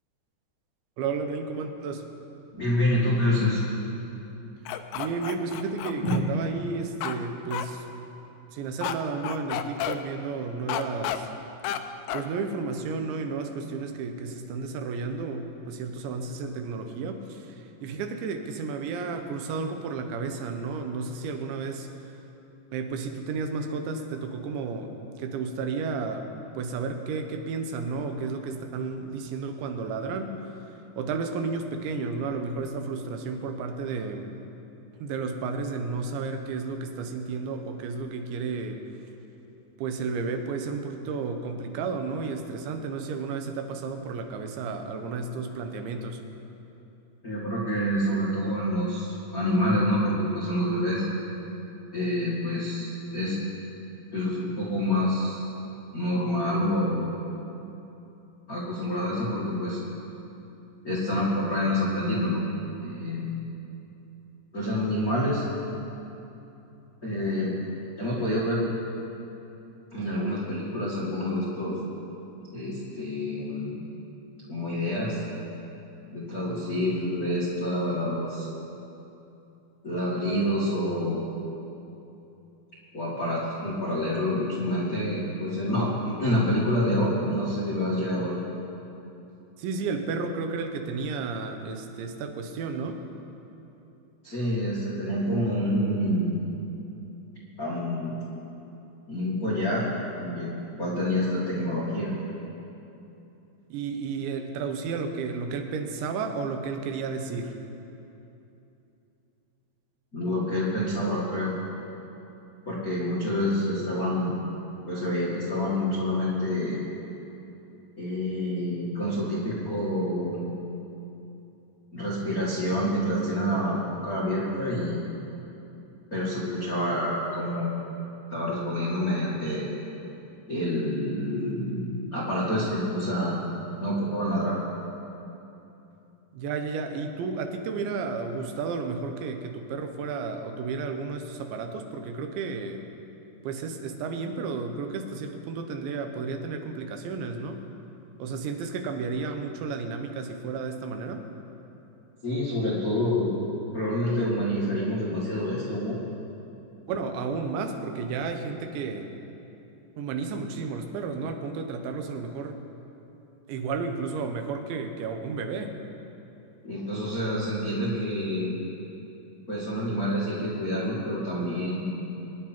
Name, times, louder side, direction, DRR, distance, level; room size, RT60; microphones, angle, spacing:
voice 1, 1.0-2.0 4.9-7.8 8.5-11.3 12.1-21.9 22.7-26.3 26.5-30.5 31.0-34.3 35.0-38.8 39.8-46.2 89.6-93.0 103.7-107.5 136.3-142.8 143.4-147.6 148.2-151.3 156.9-159.1 160.0-162.6 163.5-165.8, right 4 dB, 90° right, 5 dB, 3.3 m, -32 dB
voice 2, 2.6-3.6 6.0-6.2 47.2-51.0 51.9-53.4 54.1-55.5 55.9-57.2 58.5-59.8 60.8-62.4 62.8-63.5 64.5-65.4 67.0-67.5 68.0-68.6 69.9-71.8 72.5-73.8 74.5-75.2 76.1-78.5 79.8-81.3 82.9-88.4 94.2-96.4 97.6-98.2 99.1-99.9 100.2-100.5 100.8-102.1 110.1-111.6 112.6-114.3 114.9-116.8 118.0-120.6 121.9-125.1 126.1-127.8 128.3-129.7 130.5-133.5 133.8-134.6 152.2-153.4 153.7-156.0 166.6-168.5 169.5-172.1, left 1 dB, 65° left, -7 dB, 0.8 m, -27 dB
sound 1, 4.7-6.2 7.0-7.2 7.5-7.7 8.8-9.0 9.2-10.0 10.7-11.2 11.6-11.8 12.1-12.3, left 11 dB, 90° left, 2.9 m, -31 dB
24.0 x 10.0 x 4.4 m, 2.9 s
omnidirectional pair, 5.1 m